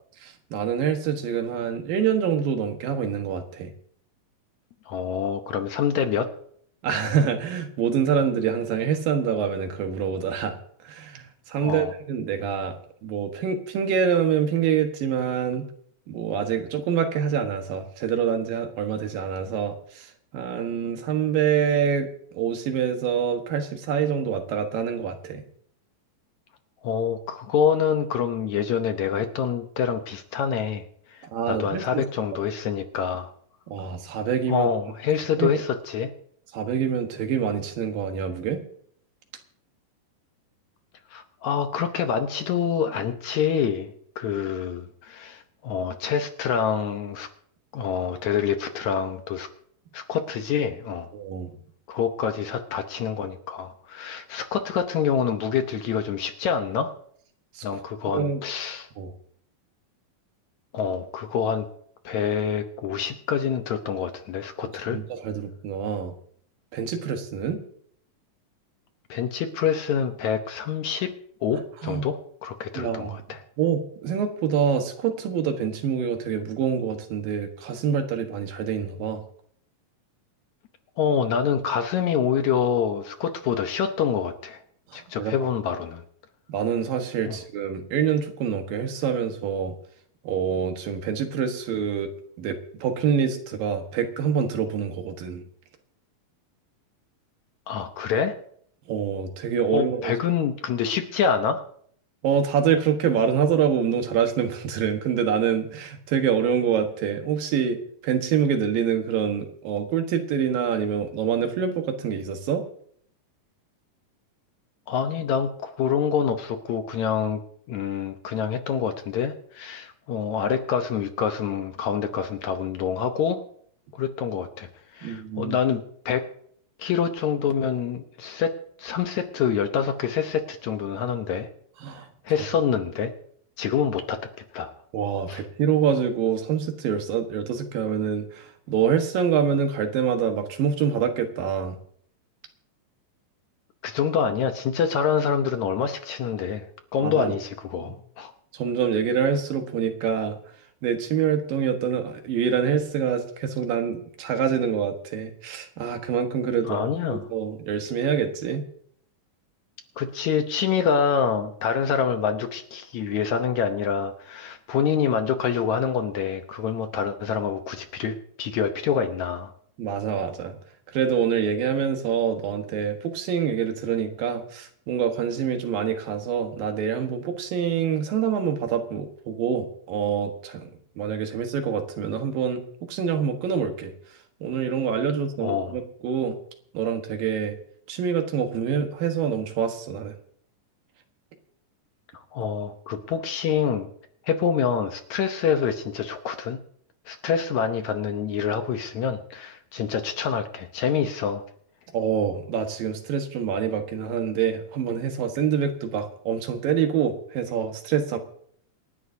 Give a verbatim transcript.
나는 헬스 지금 한 일 년 정도 넘게 하고 있는 것 같아. 어, 그러면 삼 대 몇? 모든 사람들이 항상 헬스한다고 하면 그걸 물어보더라. 어, 삼 대는 내가 뭐 핑, 핑계라면 핑계겠지만 뭐 아직 조금밖에 하지 않아서 제대로 한 지 얼마 되지 않아서 한 삼백오십에서 팔십 사이 정도 왔다 갔다 하는 것 같아. 어, 그거는 그럼 예전에 내가 했던 때랑 비슷하네. 아, 너 나도 한 헬스 사백 정도 했어? 했으니까. 와, 사백이면 어, 헬스도 했었지. 사백이면 되게 많이 치는 거 아니야, 무게? 아, 그렇게 많지도 않지. 그, 어, 체스트랑, 스- 어, 데드리프트랑 또 스, 스쿼트지. 어, 어, 그것까지 사- 다 치는 거니까. 스쿼트 같은 경우는 무게 들기가 좀 쉽지 않나? 난 그거 한, 스쿼트는 어, 어, 그거 한 백오십까지는 들었던 것 같은데, 스쿼트를. 진짜 잘 들었구나. 벤치프레스는? 벤치프레스는 백삼십오 정도? 그렇게 들었던 것 야, 같아. 오, 생각보다 스쿼트보다 벤치 무게가 되게 무거운 것 같은데 가슴 발달이 많이 잘 돼 있나 봐. 어, 나는 가슴이 오히려 스쿼트보다 쉬웠던 것 같아. 직접 내가 해본 바로는. 나는 사실 어, 지금 일 년 조금 넘게 헬스하면서 어, 지금 벤치프레스 내 버킷리스트가 백 한번 들어보는 거거든. 아, 그래? 어, 되게 어, 어려워. 백은 근데 쉽지 않아? 어, 다들 그렇게 말은 하더라고, 운동 잘하시는 분들은. 근데 나는 되게 어려운 것 같아. 혹시 벤치 무게 늘리는 그런 어, 꿀팁들이나 아니면 너만의 훈련법 같은 게 있었어? 아니, 난 그런 건 없었고, 그냥, 음, 그냥 했던 것 같은데? 어, 아랫 가슴, 윗가슴, 가운데 가슴 다 운동하고, 그랬던 것 같아. 어, 음, 나는 백 킬로그램 정도면 세, 삼 세트, 십오 개 세 세트 정도는 하는데, 백, 했었는데, 지금은 못 하겠다. 와, 백 킬로그램 가지고 삼 세트 열다섯 개 하면은 너 헬스장 가면은 갈 때마다 막 주목 좀 받았겠다. 그 정도 아니야. 진짜 잘하는 사람들은 얼마씩 치는데, 아, 껌도 아니지, 그거. 점점 얘기를 할수록 보니까 내 취미 활동이었던 유일한 헬스가 계속 난 작아지는 것 같아. 아, 그만큼 그래도 아니야. 더 열심히 해야겠지. 그치, 취미가 다른 사람을 만족시키기 위해서 하는 게 아니라 본인이 만족하려고 하는 건데, 그걸 뭐 다른 사람하고 굳이 비, 비교할 필요가 있나. 맞아, 맞아. 그래도 오늘 얘기하면서 너한테 복싱 얘기를 들으니까 뭔가 관심이 좀 많이 가서 나 내일 한번 복싱 상담 한번 받아보고 어, 참, 만약에 재밌을 것 같으면 한번 복싱장 한번 끊어볼게. 오늘 이런 거 알려줘서 너무 어, 고맙고 너랑 되게 취미 같은 거 공유해서 너무 좋았어, 나는. 어, 그 복싱 해보면 스트레스 해소에 진짜 좋거든? 스트레스 많이 받는 일을 하고 있으면 진짜 추천할게. 재미있어. 어, 나 지금 스트레스 좀 많이 받기는 하는데 한번 해서 샌드백도 막 엄청 때리고 해서 스트레스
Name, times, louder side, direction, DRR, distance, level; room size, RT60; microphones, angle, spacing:
voice 1, 0.2-3.7 6.8-10.6 10.8-15.7 16.1-25.5 31.3-32.0 33.7-34.7 35.4-35.5 36.5-38.6 51.1-51.5 57.5-57.8 58.1-58.4 59.0-59.1 64.9-66.1 66.7-67.6 71.8-72.1 72.8-73.2 73.6-79.2 84.9-85.5 86.5-89.7 90.2-92.1 92.4-95.4 98.9-100.1 102.2-107.8 108.0-112.6 125.0-125.6 131.8-132.1 134.9-141.8 147.0-147.3 147.7-147.9 148.5-150.4 150.8-158.6 169.8-170.6 170.9-180.7 181.0-183.9 184.4-186.4 186.7-187.6 187.9-190.2 201.9-208.2, right 8 dB, 80° right, 5 dB, 3.1 m, -26 dB
voice 2, 4.9-6.3 11.6-11.9 26.8-30.8 31.1-33.3 34.5-36.1 41.1-47.3 47.7-49.5 49.9-51.1 51.9-56.9 57.6-58.9 60.7-61.7 62.1-65.0 69.1-71.1 71.4-73.4 81.0-84.6 84.9-86.0 87.3-87.4 97.7-98.3 99.7-101.6 114.9-117.4 117.7-123.4 124.0-126.3 126.8-128.5 128.8-131.5 132.3-133.1 133.6-134.2 134.5-134.7 135.3-135.4 143.8-146.7 146.9-148.3 156.7-157.2 160.0-169.5 185.4-185.8 192.3-193.9 194.2-196.6 197.1-201.4, left 7 dB, 70° left, 7 dB, 2.0 m, -26 dB
28.0 x 11.0 x 2.7 m, 0.63 s
omnidirectional pair, 4.0 m